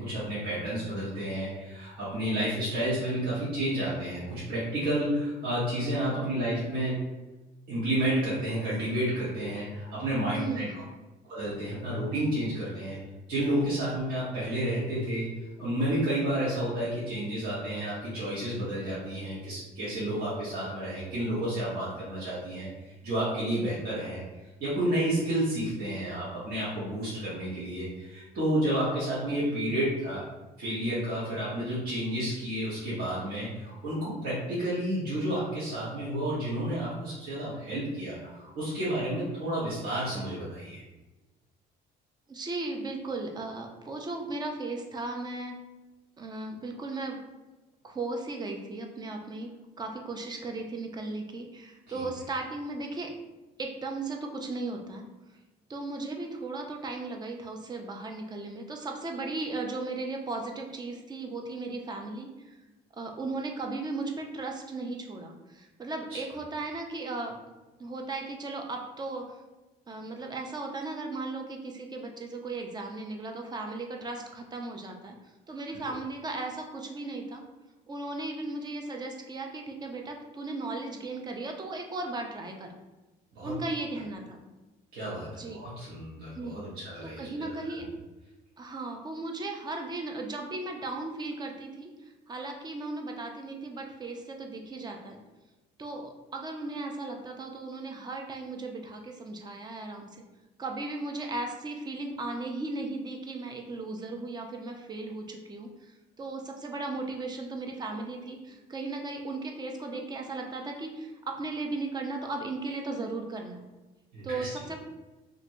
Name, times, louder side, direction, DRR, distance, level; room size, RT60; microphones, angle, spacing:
voice 1, 0.0-7.0 7.7-10.6 11.3-13.0 13.3-15.3 15.6-24.2 24.6-30.2 30.6-40.8 51.9-52.0 66.1-66.2 83.3-83.5 84.9-87.6 114.1-114.5, right 1 dB, 65° right, -10 dB, 1.1 m, -31 dB
voice 2, 10.3-10.8 42.3-45.5 46.2-47.2 47.8-49.5 49.8-53.1 53.6-55.0 55.7-62.6 63.0-67.4 67.8-69.4 69.9-75.2 75.5-77.4 77.9-82.7 83.4-84.4 85.4-85.6 86.3-86.6 87.0-87.8 88.6-91.9 92.3-95.2 95.8-100.2 100.6-111.1 111.4-113.6 114.2-114.8, right 3 dB, 25° right, 3 dB, 0.5 m, -36 dB
2.9 x 2.5 x 2.6 m, 1.1 s
cardioid pair, 110°, 17 cm